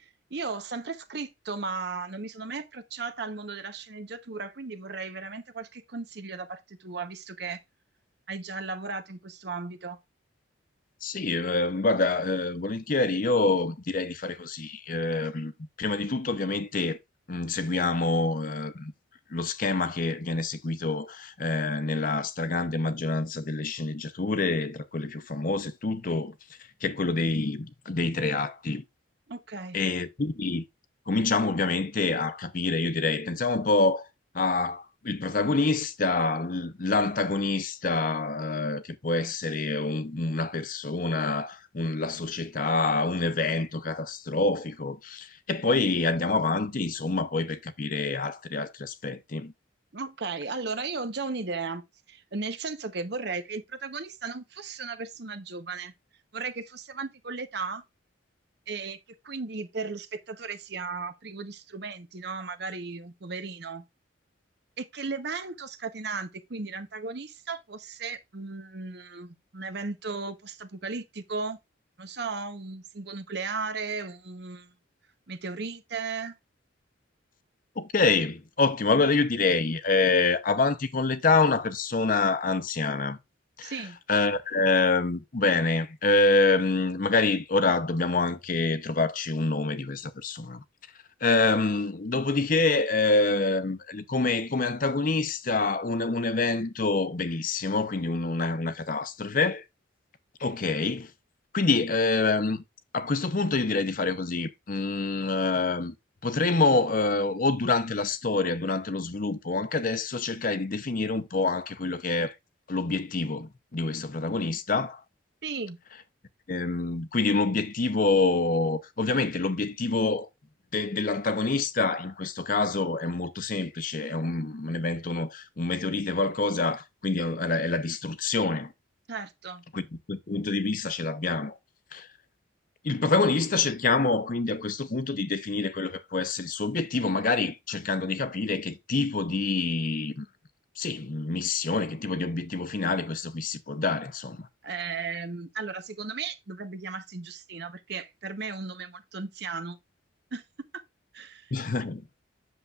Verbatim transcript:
Io ho sempre scritto, ma non mi sono mai approcciata al mondo della sceneggiatura, quindi vorrei veramente qualche consiglio da parte tua, visto che hai già lavorato in questo ambito. Sì, eh, guarda, eh, volentieri io direi di fare così. Ehm, prima di tutto, ovviamente, mh, seguiamo eh, lo schema che viene seguito eh, nella stragrande maggioranza delle sceneggiature, tra quelle più famose e tutto, che è quello dei, dei tre atti. Ok, E quindi cominciamo ovviamente a capire, io direi, pensiamo un po' al protagonista, l- l'antagonista, eh, che può essere un- una persona, un- la società, un evento catastrofico, e poi andiamo avanti, insomma, poi per capire altri, altri aspetti. ok, allora io ho già un'idea, nel senso che vorrei che il protagonista non fosse una persona giovane, vorrei che fosse avanti con l'età e che quindi per lo spettatore sia privo di strumenti, no? Magari un poverino. E che l'evento scatenante, quindi l'antagonista, fosse mm, un evento post-apocalittico, non so, un fungo nucleare, un meteorite. Ok, ottimo. Allora io direi eh, avanti con l'età una persona anziana. Sì, Eh, ehm, bene, ehm, magari ora dobbiamo anche trovarci un nome di questa persona. Ehm, dopodiché, ehm, come, come antagonista, un, un evento benissimo, quindi un- una, una catastrofe. Ok, quindi ehm, a questo punto io direi di fare così. Mm, ehm, potremmo, eh, o durante la storia, durante lo sviluppo, o anche adesso, cercare di definire un po' anche quello che è l'obiettivo di questo protagonista. sì, Ehm, quindi un obiettivo, ovviamente l'obiettivo de- dell'antagonista in questo caso è molto semplice, è un, un evento, uno- un meteorite, qualcosa, quindi è, è la è la distruzione. certo. Quindi da questo punto di vista ce l'abbiamo. Il protagonista cerchiamo quindi a questo punto di definire quello che può essere il suo obiettivo, magari cercando di capire che tipo di, sì, missione, che tipo di obiettivo finale questo qui si può dare, insomma. Ehm, allora, secondo me dovrebbe chiamarsi Giustino perché per me è un nome molto anziano.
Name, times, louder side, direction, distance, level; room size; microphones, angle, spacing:
voice 1, 0.0-7.6 8.3-10.0 29.3-29.8 49.9-51.8 52.1-55.9 56.3-57.8 58.7-59.0 59.2-63.8 64.8-71.6 72.0-74.7 75.3-76.4 83.6-84.0 115.4-115.8 129.1-129.6 144.6-149.8 150.3-150.8 151.1-151.5, right 4 dB, 55° right, 0.8 m, -36 dB
voice 2, 11.0-15.5 15.8-17.0 17.3-18.9 19.3-26.3 26.8-28.8 29.7-30.6 31.1-34.1 34.3-49.5 77.8-83.2 83.6-83.7 84.1-90.6 91.2-99.6 100.4-101.1 101.5-102.6 102.9-105.9 106.2-112.3 112.7-115.0 116.5-120.3 120.7-128.7 129.7-129.8 130.1-131.6 131.9-132.1 132.8-140.3 140.8-144.4 151.5-152.0, left 3 dB, 45° left, 0.7 m, -26 dB
8.1 x 6.8 x 2.4 m
head